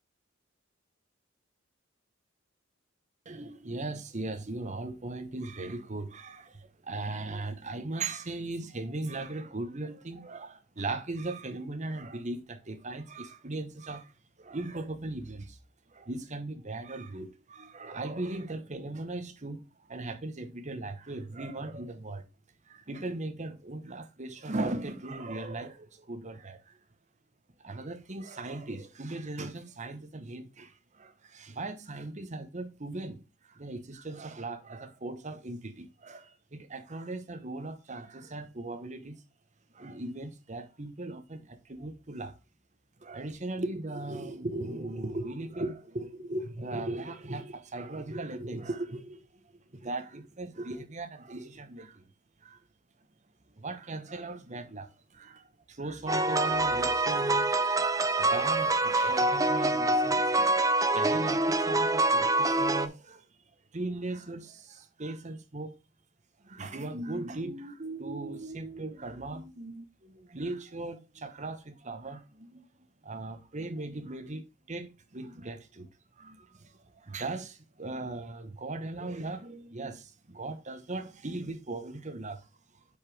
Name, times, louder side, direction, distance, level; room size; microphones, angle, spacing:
voice 1, 3.2-14.1 14.4-15.6 15.9-22.2 22.7-26.8 27.6-39.2 39.7-42.4 43.0-52.1 52.4-52.6 53.6-57.5 57.9-63.3 63.7-65.7 66.4-72.6 73.0-75.9 76.2-82.5, right 2 dB, 35° right, 1.1 m, -38 dB
sound 1, 56.1-62.9, right 2 dB, 15° right, 0.5 m, -26 dB
8.3 x 5.0 x 3.3 m
head